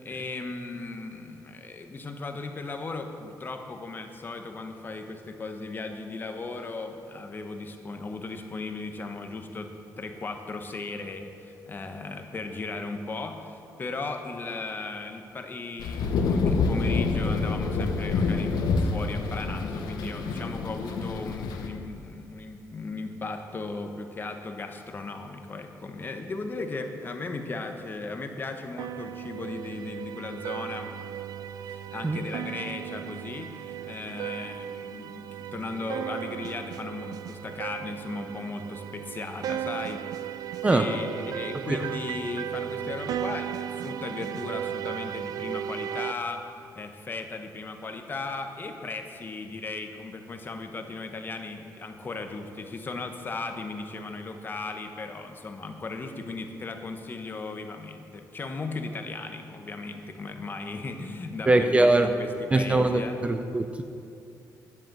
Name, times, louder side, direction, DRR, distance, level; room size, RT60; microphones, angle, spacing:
voice 1, 0.0-9.7 10.0-30.9 31.6-46.4 46.7-63.2, left 3 dB, 30° left, 5 dB, 1.0 m, -36 dB
sound 1, 15.8-21.7, left 4 dB, 85° left, 1.0 m, -27 dB
sound 2, 28.8-46.1, right 10 dB, 70° right, 0.4 m, -36 dB
voice 2, 61.5-62.1 62.5-63.8, right 2 dB, 20° right, 7 dB, 0.5 m, -22 dB
11.0 x 7.8 x 7.3 m, 2.6 s
cardioid pair, 120°, 7 cm